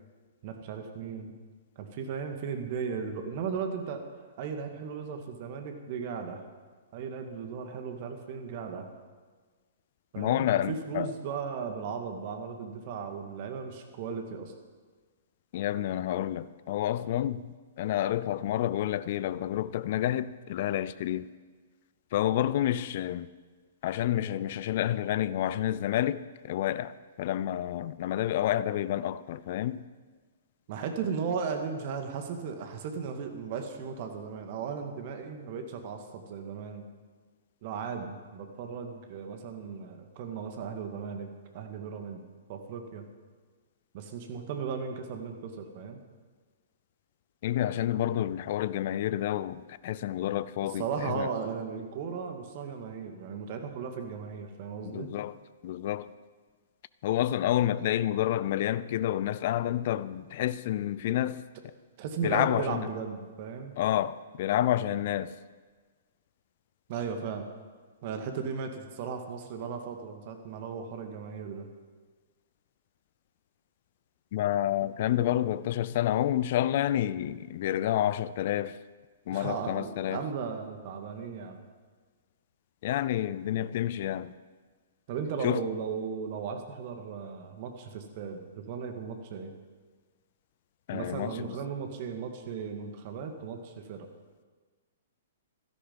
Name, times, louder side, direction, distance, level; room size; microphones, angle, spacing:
voice 1, 0.4-1.3 1.8-4.0 4.4-6.4 6.9-8.9 10.1-14.5 30.7-36.9 37.6-41.3 41.5-42.2 42.5-43.1 43.9-46.0 50.8-55.1 62.0-63.7 66.9-67.5 68.0-71.7 79.3-81.6 85.1-89.5 90.9-94.1, right 6 dB, 45° right, 2.1 m, -36 dB
voice 2, 10.2-11.1 15.5-21.3 22.1-23.3 23.8-29.8 47.4-51.3 54.8-55.4 55.6-56.1 57.0-61.4 62.2-62.9 63.8-65.3 74.3-78.8 79.3-80.2 82.8-84.3 85.4-85.6 90.9-91.6, left 12 dB, 50° left, 0.6 m, -29 dB
16.5 x 13.0 x 5.4 m
figure-of-eight pair, 115°, 0 cm